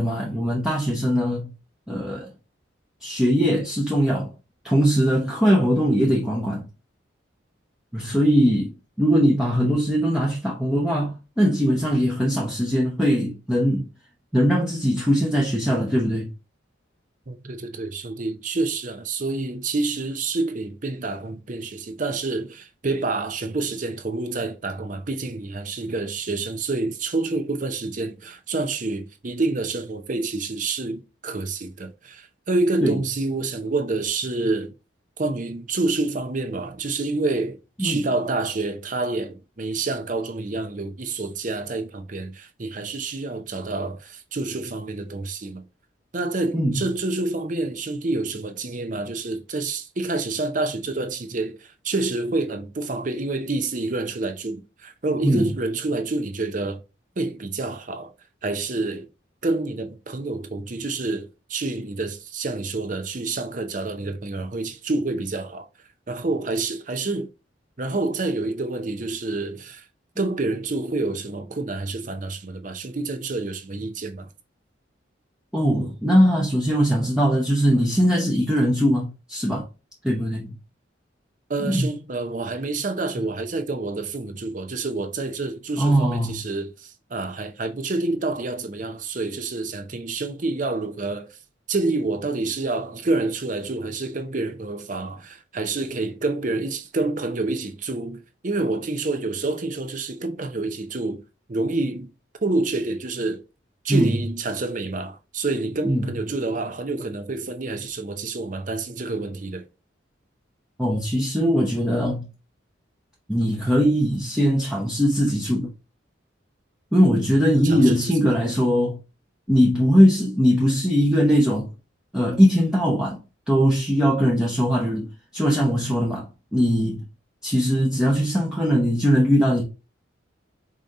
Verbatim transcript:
我们大学生呢，呃，学业是重要，同时呢，课外活动也得管管。所以，如果你把很多时间都拿去打工的话，那你基本上也很少时间会能能让自己出现在学校了，对不对？哦，对对对，兄弟，确实啊，所以其实是可以边打工边学习，但是别把全部时间投入在打工嘛，毕竟你还是一个学生，所以抽出一部分时间赚取一定的生活费，其实是可行的。还有一个东对，西我想问的是关于住宿方面吧，就是因为去嗯到大学，它也没像高中一样有一所家在旁边，你还是需要找到住宿方面的东西嘛。那在嗯。这住宿方面，兄弟有什么经验吗？就是在一开始上大学这段期间，确实会很不方便，因为第一次一个人出来住，然后一个嗯。人出来住，你觉得会比较好，还是跟你的朋友同居？就是去你的像你说的，去上课找到你的朋友，然后一起住会比较好。然后还是还是，然后再有一个问题就是，跟别人住会有什么困难还是烦恼什么的吧？兄弟在这有什么意见吗？哦，那首先我想知道的就是你现在是一个人住吗？是吧？对不对？呃，兄，呃，我还没上大学，我还在跟我的父母住过。就是我在这住宿方面，其哦，实啊，还还不确定到底要怎么样，所以就是想听兄弟要如何建议我，到底是要一个人出来住，还是跟别人合房，还是可以跟别人一起，跟朋友一起住？因为我听说有时候听说就是跟朋友一起住容易暴露缺点，就是距离嗯产生美嘛，所以你跟朋嗯。友住的话，很有可能会分裂还是什么。其实我蛮担心这个问题的。哦，其实我觉得你可以先尝试自己住，因为我觉得以尝你的试自己。性格来说，你不会是，你不是一个那种呃一天到晚都需要跟人家说话的人。就好像我说的嘛，你其实只要去上课呢，你就能遇到你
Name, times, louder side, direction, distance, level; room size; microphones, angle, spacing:
voice 1, 0.0-1.5 1.9-2.3 3.0-4.3 4.6-6.6 7.9-8.7 9.0-13.9 14.3-16.3 32.8-33.0 37.8-38.0 46.5-46.8 55.2-55.5 75.5-79.7 80.0-80.5 81.6-81.9 85.8-86.3 103.9-104.2 105.8-106.1 110.8-112.3 113.3-115.7 116.9-119.0 119.5-121.7 122.1-123.2 123.5-126.3 126.5-127.0 127.4-129.6, equal, 5° right, 0.8 m, -20 dB
voice 2, 17.3-34.7 35.2-45.6 46.1-56.8 57.2-58.1 58.4-59.1 59.4-65.7 66.1-67.3 67.8-69.9 70.2-74.3 81.5-91.4 91.7-101.2 101.5-102.1 102.4-103.4 103.8-109.6 117.5-118.1, right 3 dB, 40° right, 0.6 m, -28 dB
5.0 x 2.8 x 3.6 m
head